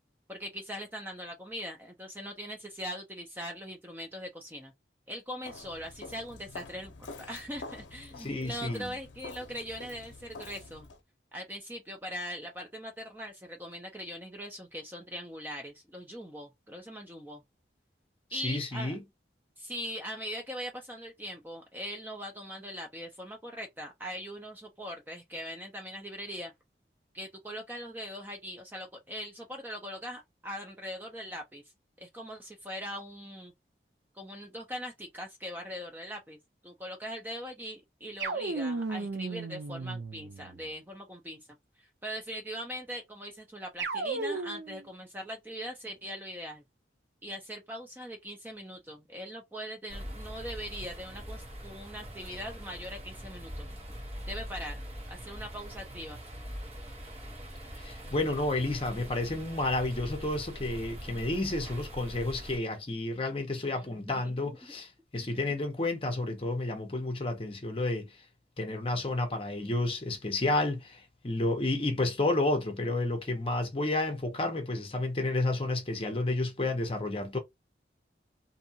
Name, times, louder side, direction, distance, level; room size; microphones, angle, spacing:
voice 1, 0.3-4.7 5.1-6.9 7.2-10.9 11.3-17.4 18.3-18.9 19.6-26.5 27.1-31.6 32.0-33.5 34.1-36.4 36.6-41.4 41.8-46.6 47.2-53.7 54.3-54.8 55.1-56.2 63.7-64.5 65.1-65.4, equal, 10° right, 0.4 m, -41 dB
Walk footsteps, 5.4-11.0, left 3 dB, 85° left, 0.6 m, -47 dB
voice 2, 8.2-8.9 18.3-19.0 57.7-68.2 68.6-77.4, left 2 dB, 30° left, 0.7 m, -31 dB
sound 1, 38.2-40.7 43.8-44.8, right 3 dB, 70° right, 0.5 m, -34 dB
sound 2, 49.9-62.6, equal, 35° right, 0.9 m, -43 dB
2.7 x 2.3 x 2.7 m
head